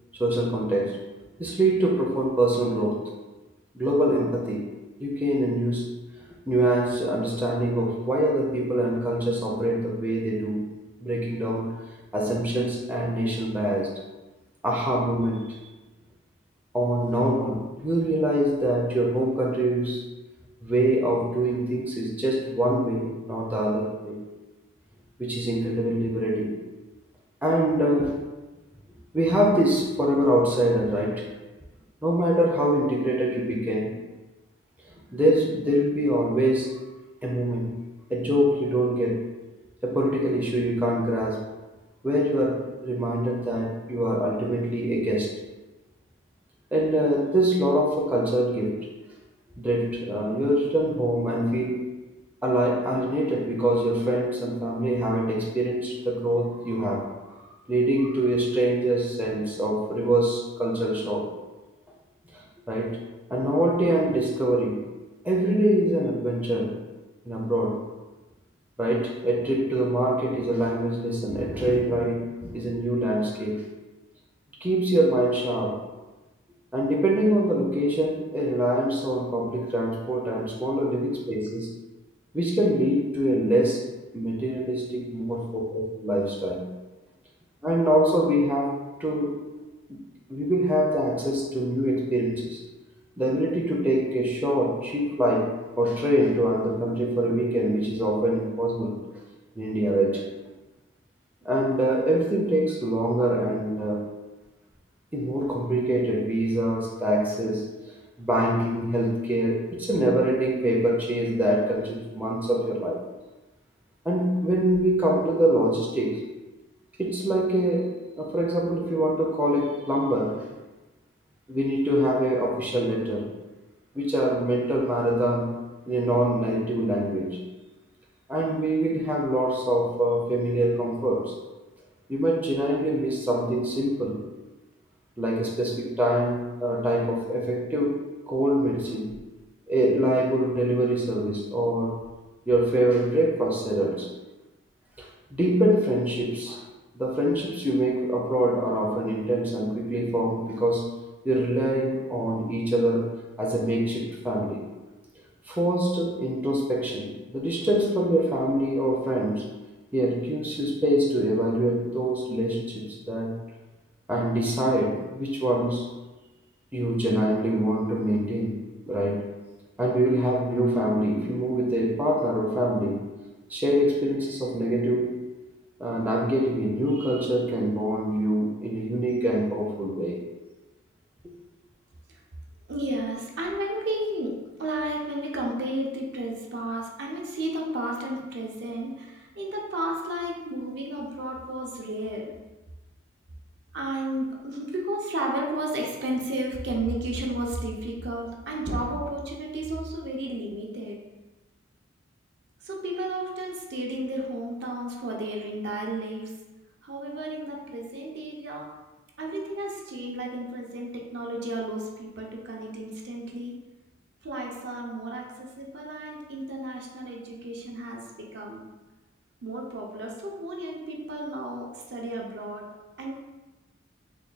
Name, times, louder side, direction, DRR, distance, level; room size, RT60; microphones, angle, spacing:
voice 1, 0.2-1.0 1.4-3.0 3.7-4.7 5.0-5.9 6.5-10.7 11.0-11.7 12.1-13.9 14.6-15.5 16.7-20.0 20.6-24.2 25.2-26.5 27.4-28.2 29.1-31.2 32.0-33.9 35.1-36.8 37.2-37.7 38.1-39.3 39.8-41.4 42.0-45.3 46.7-48.8 49.6-51.9 52.4-57.4 57.7-61.3 62.3-62.4 62.7-63.0 63.3-64.9 65.2-66.8 67.3-67.8 68.8-73.6 74.6-75.8 76.7-81.7 82.3-83.8 84.1-86.6 87.6-88.7 89.0-89.4 90.3-92.6 93.2-99.0 99.6-100.2 101.4-104.1 105.1-107.7 108.2-113.0 114.1-116.2 117.0-120.5 121.5-123.3 123.9-125.5 125.9-127.4 128.3-131.3 132.1-134.2 135.2-138.0 138.3-139.2 139.7-142.0 142.5-144.1 145.0-146.6 146.9-150.8 151.2-153.1 153.4-154.6 155.5-159.5 159.9-163.3 164.1-165.8 166.7-168.6 168.9-169.3 169.8-173.1 173.5-175.2 175.8-180.2, right 1 dB, 10° right, -3 dB, 0.4 m, -24 dB
voice 2, 182.7-192.3 193.7-201.0 202.6-206.3 206.8-208.7 209.2-213.6 214.2-218.6 219.4-222.7 223.0-223.1, right 1 dB, 60° right, 0 dB, 0.6 m, -33 dB
3.4 x 2.2 x 3.9 m, 1.1 s
head